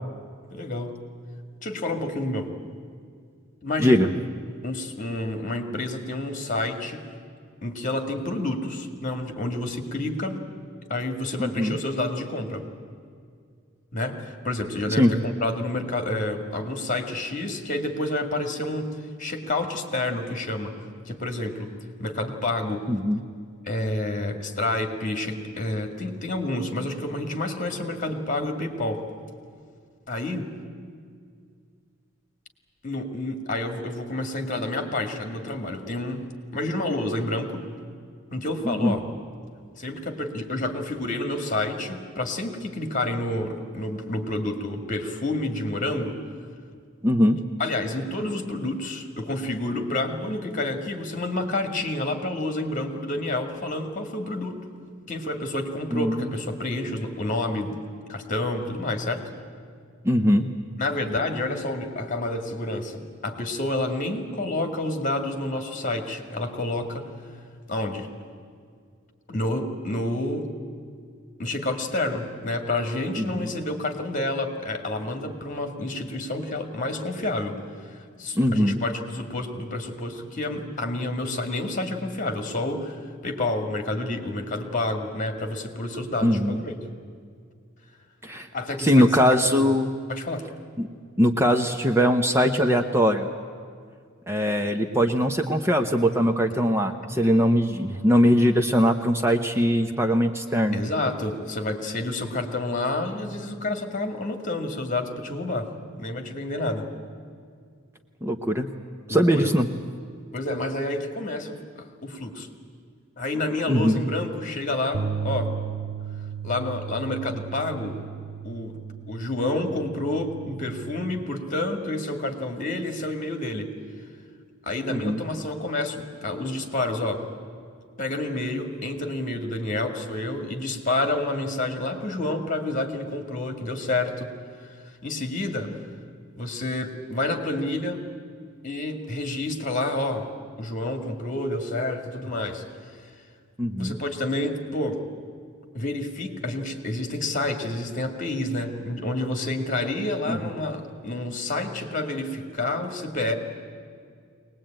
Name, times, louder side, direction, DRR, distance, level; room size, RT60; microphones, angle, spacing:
voice 1, 0.5-1.0 1.6-2.5 3.6-4.1 4.6-7.0 7.6-10.4 10.9-12.7 13.9-20.7 21.1-21.7 22.0-22.9 23.6-29.1 30.1-30.6 32.8-36.3 36.5-37.7 38.3-39.0 39.8-46.2 47.6-54.7 55.1-57.8 58.1-59.3 60.8-67.1 67.7-68.1 69.3-70.5 71.4-77.6 77.9-86.8 88.5-89.4 90.1-90.5 97.1-97.2 100.7-106.9 109.1-109.5 110.3-112.5 113.2-115.5 116.4-118.0 118.4-118.8 119.1-123.7 124.7-127.3 128.0-134.3 134.6-135.8 136.3-138.0 138.6-140.3 140.6-142.6 142.9-143.0 143.8-145.0 145.7-153.3, left 2 dB, 40° left, 5 dB, 2.2 m, -29 dB
voice 2, 11.4-11.7 15.0-15.1 22.9-23.2 38.6-39.0 47.0-47.4 55.9-56.3 60.0-60.5 73.2-73.5 78.4-78.8 86.2-86.6 88.2-88.5 88.8-89.9 90.8-90.9 91.2-93.3 94.3-100.8 108.2-108.7 109.1-109.7 113.7-114.0 124.9-125.2 143.6-144.0 150.3-150.4, equal, 15° right, 6 dB, 0.8 m, -21 dB
sound 1, 114.9-121.2, right 6 dB, 50° right, 0.5 m, -35 dB
22.5 x 19.5 x 8.9 m, 2.1 s
head